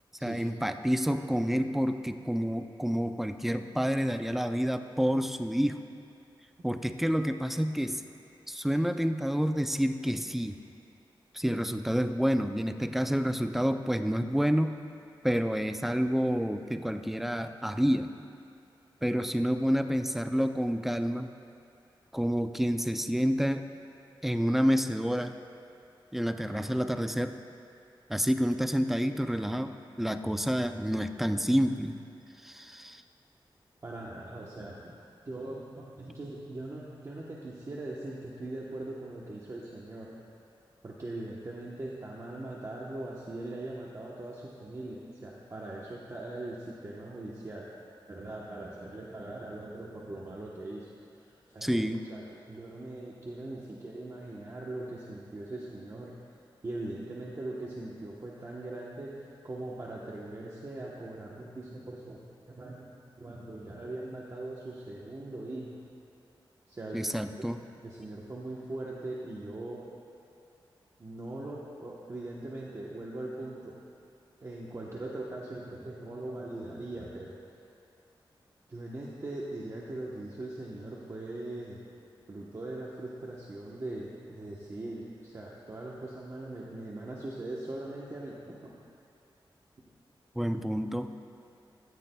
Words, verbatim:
O sea, empatizo con él porque como, como cualquier padre daría la vida por su hijo. Porque es que lo que pasa es que s- suena tentador decir que sí, si el resultado es bueno. Y en este caso el resultado pues no es bueno, pero es algo que cualquiera haría. Pero si uno pone a pensarlo con calma, como quien se sienta en una mecedora y en la terraza del atardecer, así que uno está sentadito, relajado, la cosa no es tan simple. Para nada, o sea, yo, o- es que yo no, yo no te quisiera decir que estoy de acuerdo con lo que hizo el señor, porque evidentemente está mal matarlo, así él le haya matado a toda su familia. O sea, para eso está el sistema judicial, ¿verdad? Para hacerle pagar al hombre por lo malo que hizo. Pero, o sea, Sí, yo no me quiero ni siquiera imaginar lo que sintió ese señor. Y evidentemente lo que sintió fue tan grande como para atreverse a cobrar justicia por su hermano cuando ya habían matado a su segundo hijo. O sea, el, el- exacto. el señor fue muy fuerte y yo no lo, o- evidentemente, vuelvo al punto, en cualquier otro caso yo creo que no lo validaría, pero yo en este diría que lo que hizo el señor fue fruto de la frustración de, de decir, o sea, todas las cosas malas me, me van a suceder solamente a mí. No, Buen punto.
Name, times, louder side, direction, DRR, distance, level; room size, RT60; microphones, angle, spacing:
voice 1, 0.2-5.8 6.6-8.0 8.5-10.6 11.3-14.7 15.2-18.1 19.0-21.3 22.1-23.6 24.2-25.4 26.1-27.4 28.1-32.0 32.4-33.0 51.6-52.0 66.9-67.6 90.4-91.1, equal, 5° right, 8 dB, 0.4 m, -28 dB
voice 2, 33.8-34.9 35.3-40.1 40.8-47.7 48.1-50.9 51.3-51.8 52.1-52.2 52.5-56.1 56.6-59.2 59.4-62.2 62.5-62.9 63.2-65.8 66.7-67.5 67.8-69.8 71.0-73.8 74.4-77.4 78.7-81.8 82.3-88.7, right 2 dB, 35° right, -5 dB, 1.0 m, -40 dB
16.5 x 13.5 x 2.3 m, 2.5 s
wide cardioid pair, 150°, 9 cm